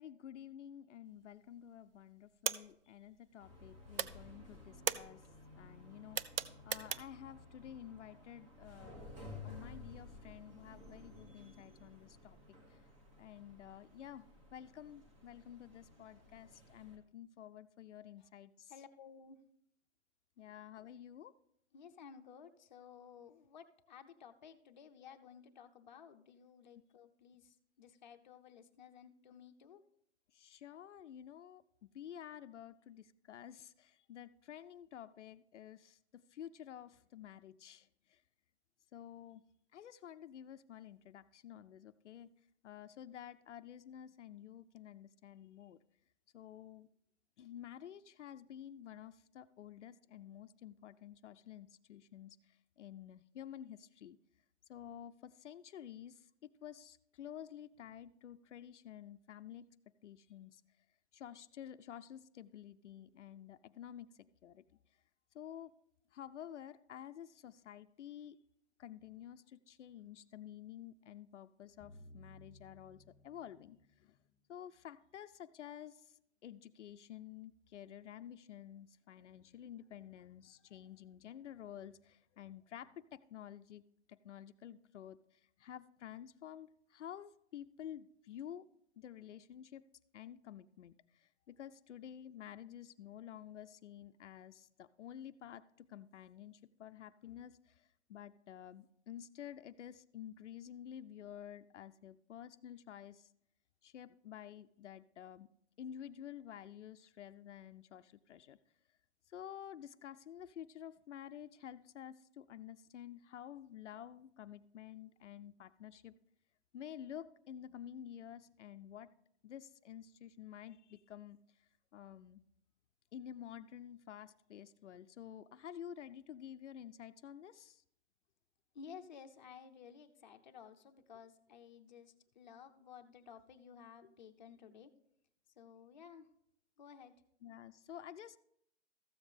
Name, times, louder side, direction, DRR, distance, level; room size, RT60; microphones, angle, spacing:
voice 1, 0.0-5.2 5.6-6.2 6.6-9.1 9.4-12.8 13.2-14.2 14.5-18.7 20.4-21.3 30.3-31.6 31.9-38.2 38.9-39.4 39.7-42.3 42.6-45.8 46.3-46.9 47.4-54.2 54.7-56.3 56.6-59.7 60.0-60.6 61.1-64.1 64.4-64.6 65.3-65.7 66.1-68.4 68.8-74.2 74.5-76.1 76.4-88.7 89.0-89.8 90.1-103.3 103.8-105.5 105.8-108.6 109.3-116.1 116.7-119.1 119.4-121.4 121.9-122.4 123.1-127.8 137.4-138.4, left 10 dB, 80° left, 11 dB, 0.5 m, -51 dB
sound 1, 1.2-1.7 1.9-3.7 3.9-7.3, right 8 dB, 55° right, 0.5 m, -39 dB
sound 2, 3.4-17.0, left 3 dB, 25° right, 1.2 m, -55 dB
voice 2, 18.7-19.4 21.7-29.8 128.7-134.9 135.6-136.3 136.8-137.1, left 7 dB, 40° left, 6 dB, 0.6 m, -55 dB
sound 3, 71.8-74.0, left 1 dB, 10° left, 1.5 m, -58 dB
13.5 x 7.3 x 3.3 m, 0.73 s
hypercardioid pair, 170°, 35 cm